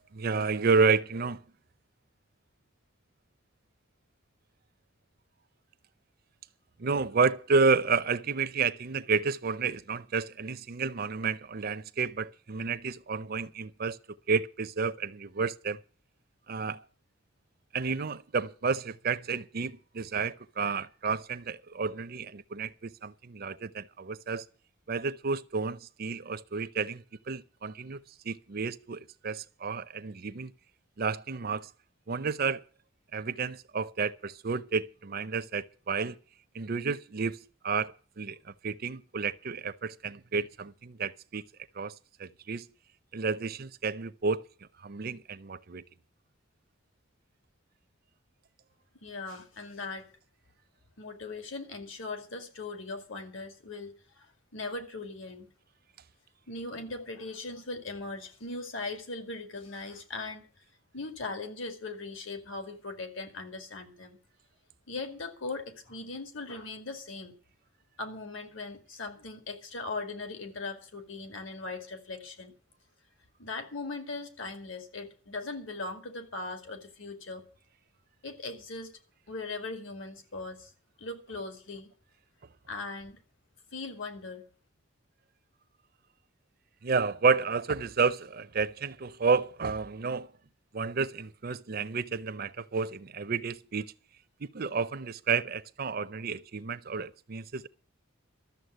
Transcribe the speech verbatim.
Yeah, you're right. You know, you know what? Uh, uh, ultimately, I think the greatest wonder is not just any single monument or landscape, but humanity's ongoing impulse to create, preserve, and reverse them. Uh, And you know, the bus reflects a deep desire to tra- transcend the ordinary and connect with something larger than ourselves. Whether through stone, steel, or storytelling, people continue to seek ways to express awe and leaving lasting marks. Wonders are evidence of that pursuit. They remind us that while individual lives are fle- uh, fleeting, collective efforts can create something that speaks across centuries. Realizations can be both humbling and motivating. Yeah, and that motivation ensures the story of wonders will never truly end. New interpretations will emerge, new sites will be recognized, and new challenges will reshape how we protect and understand them. Yet the core experience will remain the same, a moment when something extraordinary interrupts routine and invites reflection. That moment is timeless. It doesn't belong to the past or the future. It exists wherever humans pause, look closely, and feel wonder. Yeah, what also deserves attention to how um, you know wonders influence language and the metaphors in everyday speech. People often describe extraordinary achievements or experiences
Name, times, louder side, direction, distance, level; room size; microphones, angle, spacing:
voice 1, 0.1-1.4 6.8-14.0 14.3-15.8 16.5-16.8 17.7-24.4 24.9-28.0 28.2-30.5 31.0-31.7 32.1-32.6 33.1-36.2 36.5-37.4 37.6-38.4 38.6-41.4 41.7-41.9 42.2-42.6 43.1-44.4 44.8-45.8 86.8-90.3 90.7-93.9 94.5-97.7, right 5 dB, 45° right, 0.5 m, -30 dB
voice 2, 49.0-50.1 51.0-54.3 54.5-55.5 56.5-60.5 60.9-64.2 64.9-67.4 68.0-72.5 73.4-77.4 78.2-78.9 79.3-80.7 81.0-81.9 82.7-83.2 83.7-84.4, left 3 dB, 70° left, 2.3 m, -39 dB
13.0 x 7.0 x 9.2 m
head